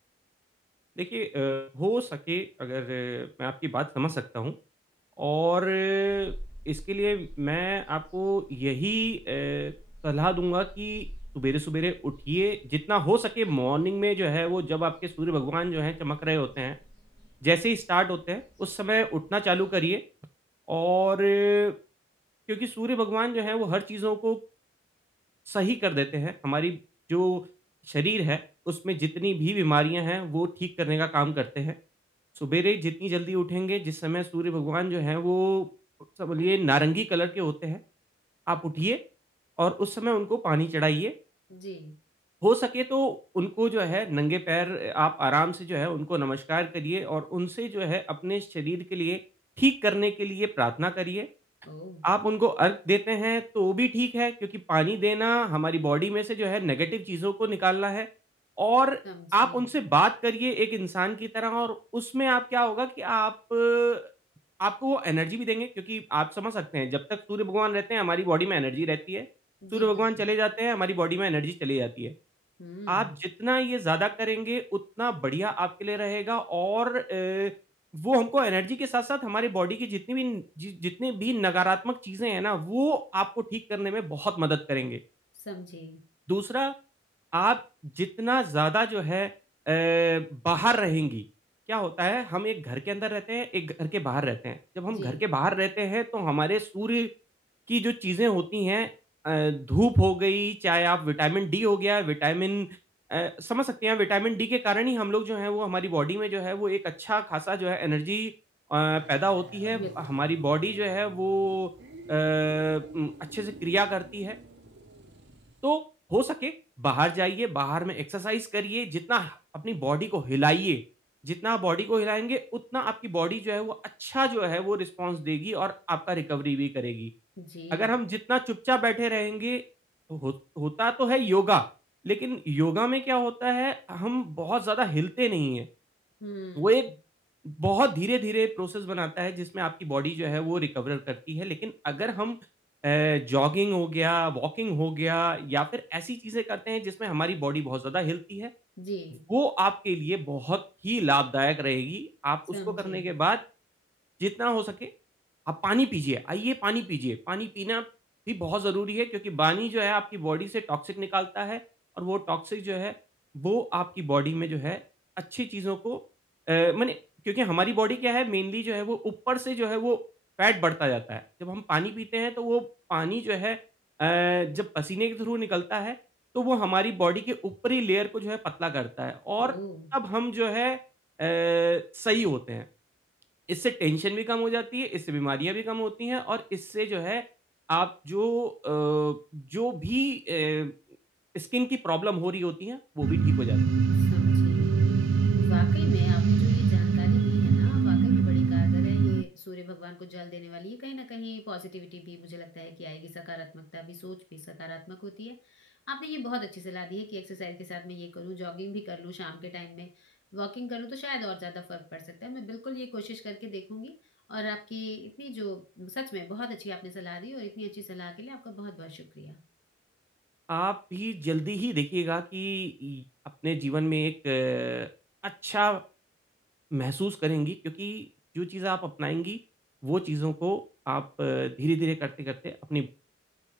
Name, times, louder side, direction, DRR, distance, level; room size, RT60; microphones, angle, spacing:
voice 1, 1.0-4.5 5.2-6.3 6.7-9.7 10.0-11.0 11.3-16.7 17.4-20.0 20.7-21.7 22.5-24.4 25.5-26.8 27.1-27.5 27.9-28.4 28.7-31.7 32.4-35.7 36.2-37.8 38.5-39.0 39.6-41.1 42.4-49.2 49.6-51.3 52.0-58.1 58.6-59.0 59.3-64.1 64.6-69.3 69.7-72.1 72.9-77.5 77.9-85.0 86.3-86.7 87.3-89.3 89.7-91.2 91.7-97.1 97.7-98.9 99.2-102.7 103.1-108.3 108.7-111.7 112.1-114.4 115.6-115.8 116.1-116.5 116.8-120.8 121.2-123.7 124.0-127.1 127.7-129.6 130.1-131.7 132.0-135.7 136.6-136.9 137.4-142.4 142.8-148.5 149.3-153.4 154.2-154.9 155.5-157.9 158.3-161.6 162.0-162.9 163.3-164.8 165.3-166.0 166.5-167.0 167.3-170.0 170.4-173.6 174.0-176.0 176.3-179.6 179.9-180.8 181.2-182.6 183.5-187.2 187.7-190.7 191.3-193.6 220.5-223.0 223.4-224.9 225.2-225.8 226.7-228.1 228.3-229.4 229.8-232.9, right 2 dB, 10° right, 9 dB, 0.4 m, -27 dB
sound 1, 6.1-19.8, equal, 15° left, 2.7 m, -48 dB
voice 2, 41.5-41.9 51.7-52.0 59.0-59.6 69.6-69.9 70.2-70.3 72.6-73.2 85.4-86.0 94.9-95.2 109.7-109.9 127.4-127.9 136.2-136.7 148.8-149.2 152.5-153.1 179.4-179.9 194.0-194.9 195.4-213.9 214.3-219.4, left 1 dB, 70° left, 5 dB, 1.5 m, -39 dB
sound 2, 108.9-115.7, right 2 dB, 60° right, 1.0 m, -47 dB
sound 3, 193.0-199.2, right 5 dB, 80° right, 0.3 m, -23 dB
8.5 x 4.6 x 3.4 m, 0.31 s
head